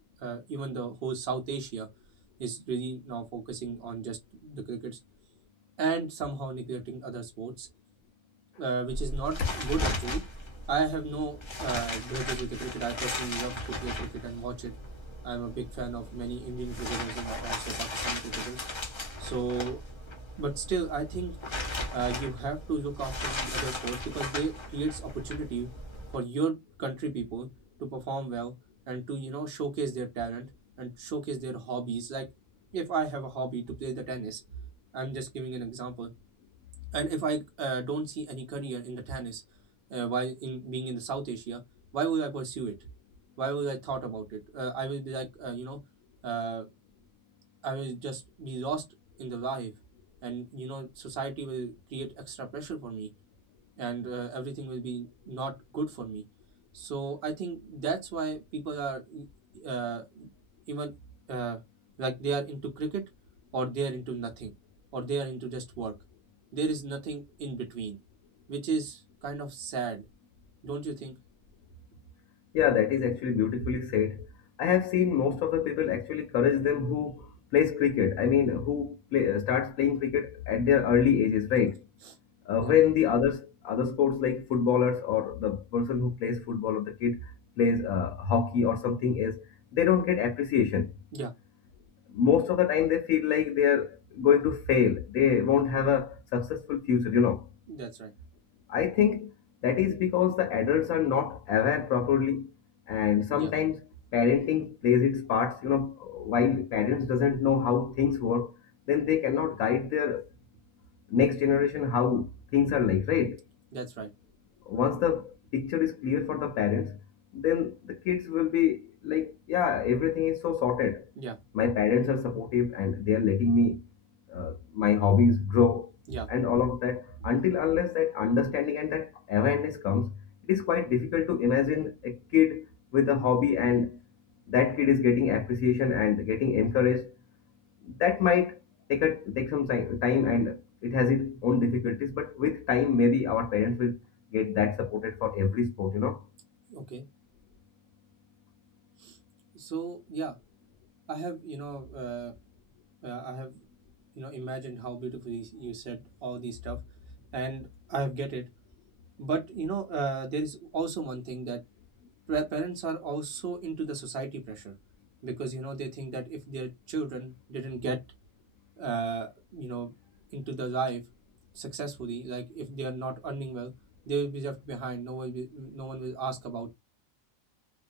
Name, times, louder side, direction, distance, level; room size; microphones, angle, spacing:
voice 1, 0.2-1.9 2.4-5.0 5.8-7.7 8.6-10.2 10.7-14.7 15.2-18.6 19.2-19.8 20.4-21.4 21.9-25.7 26.1-27.5 27.8-28.5 28.9-30.5 30.8-32.3 32.7-34.4 34.9-36.1 36.9-39.4 39.9-41.6 41.9-42.7 43.4-45.8 46.2-46.7 47.6-48.8 49.2-49.7 50.2-53.1 53.8-56.2 56.7-59.2 59.5-60.3 60.7-60.9 61.3-61.6 62.0-63.0 63.5-64.5 64.9-65.9 66.5-68.0 68.5-70.0 70.6-71.1 82.6-82.7 91.1-91.3 97.7-98.1 103.3-103.5 113.7-114.1 121.2-121.4 126.1-126.3 146.7-147.0 149.0-149.2 149.5-150.4 151.1-152.3 153.0-153.6 154.2-156.8 157.3-158.4 159.2-161.6 162.3-164.7 165.2-168.0 168.8-169.9 170.3-171.0 171.5-173.7 174.1-176.7, right 4 dB, 55° right, 0.7 m, -34 dB
sound 1, 8.9-26.2, left 1 dB, 50° left, 0.3 m, -37 dB
voice 2, 72.5-74.3 74.6-77.2 77.5-81.8 82.5-87.2 87.6-89.4 89.7-90.9 92.1-97.4 98.7-99.3 99.6-102.5 102.9-103.8 104.1-108.5 108.9-110.2 111.1-112.3 112.5-113.4 114.7-117.0 117.3-121.0 121.5-123.8 124.3-125.9 126.3-130.1 130.5-132.6 132.9-134.0 134.5-137.1 137.8-138.6 138.9-144.0 144.3-146.2, left 7 dB, 80° left, 1.0 m, -26 dB
2.3 x 2.2 x 2.5 m
omnidirectional pair, 1.4 m